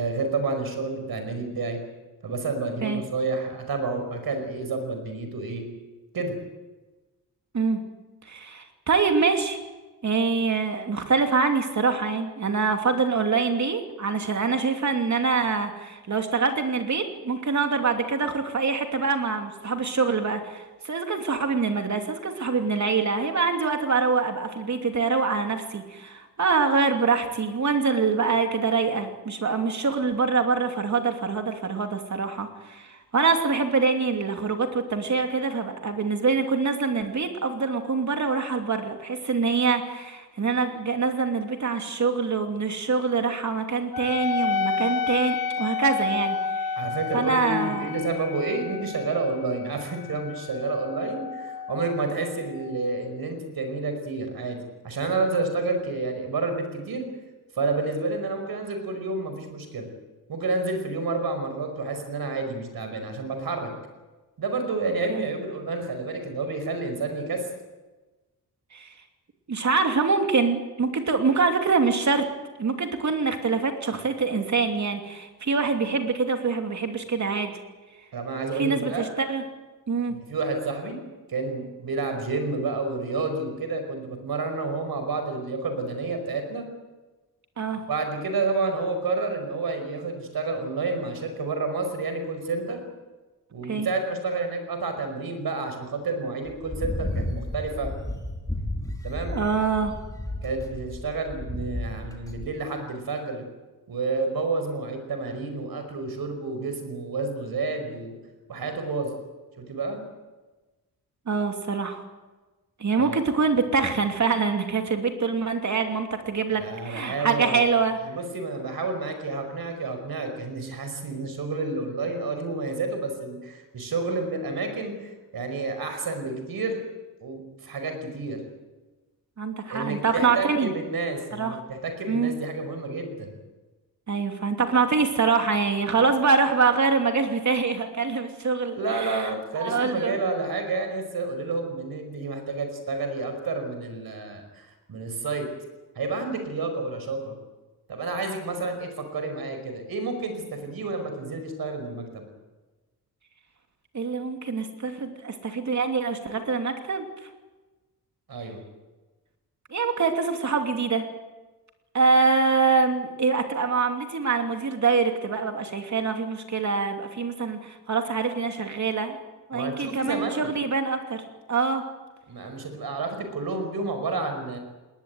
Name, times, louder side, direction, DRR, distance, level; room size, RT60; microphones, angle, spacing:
voice 1, 0.0-1.8 2.2-5.6 6.1-6.4 46.8-54.6 54.8-57.1 57.6-59.9 60.3-63.7 64.4-67.4 78.1-79.1 80.1-81.0 81.3-86.7 87.9-92.8 93.5-97.9 99.0-99.4 100.4-103.4 103.9-108.1 108.5-109.2 109.6-110.0 113.0-113.2 116.6-117.6 118.0-126.8 127.2-128.4 129.7-133.3 138.7-145.5 146.0-147.3 147.9-152.2 158.3-158.6 169.5-170.5 172.3-174.6, right 3 dB, 70° right, 7 dB, 5.3 m, -29 dB
voice 2, 8.3-9.6 10.0-46.7 47.1-47.9 65.1-65.3 68.7-68.9 69.5-72.2 72.6-77.5 78.5-79.4 79.9-80.2 87.6-87.8 93.7-93.9 99.3-99.9 111.3-112.0 112.8-118.0 129.4-130.7 131.3-131.6 132.1-132.4 134.1-140.1 153.9-157.0 159.7-161.0 161.9-169.2 169.5-171.2 171.5-171.8, right 4 dB, 45° right, 5 dB, 2.8 m, -25 dB
Wind instrument woodwind instrument, 43.9-52.9, left 5 dB, 65° left, 1.1 m, -31 dB
sound 1, 96.5-102.5, left 1 dB, 10° left, 3.1 m, -33 dB
20.0 x 19.5 x 9.3 m, 1.2 s
wide cardioid pair, 135°, 38 cm